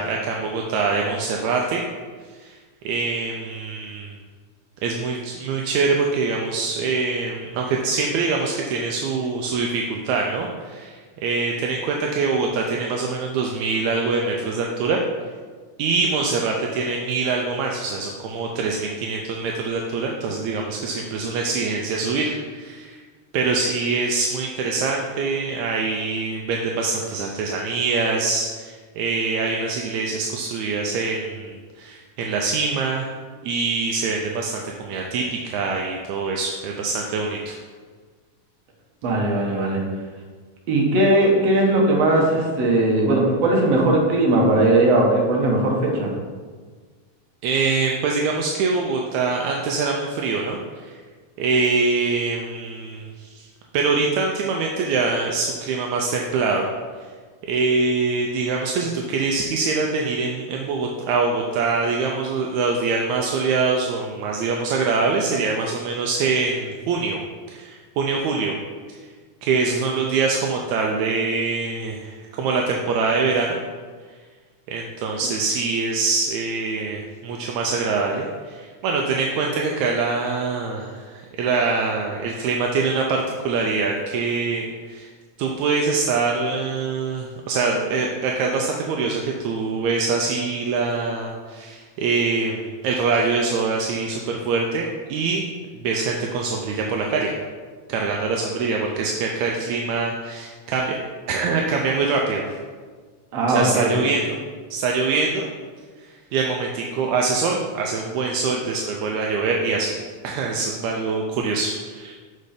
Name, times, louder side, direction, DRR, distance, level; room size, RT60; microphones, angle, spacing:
voice 1, 0.0-1.8 2.3-2.6 2.9-4.2 4.8-15.0 15.8-23.0 23.3-33.1 33.4-37.6 47.4-51.0 51.4-53.5 53.7-56.7 57.4-67.2 67.5-68.6 69.4-73.6 74.7-85.1 85.4-95.5 95.8-97.3 97.9-101.0 101.3-102.4 103.5-104.4 104.7-105.5 106.0-110.0 110.2-112.1, right 4 dB, 80° right, 0 dB, 1.9 m, -24 dB
voice 2, 39.0-39.8 40.7-46.1 103.3-103.9, right 1 dB, 60° right, -1 dB, 2.2 m, -18 dB
6.4 x 5.4 x 5.0 m, 1.5 s
omnidirectional pair, 3.5 m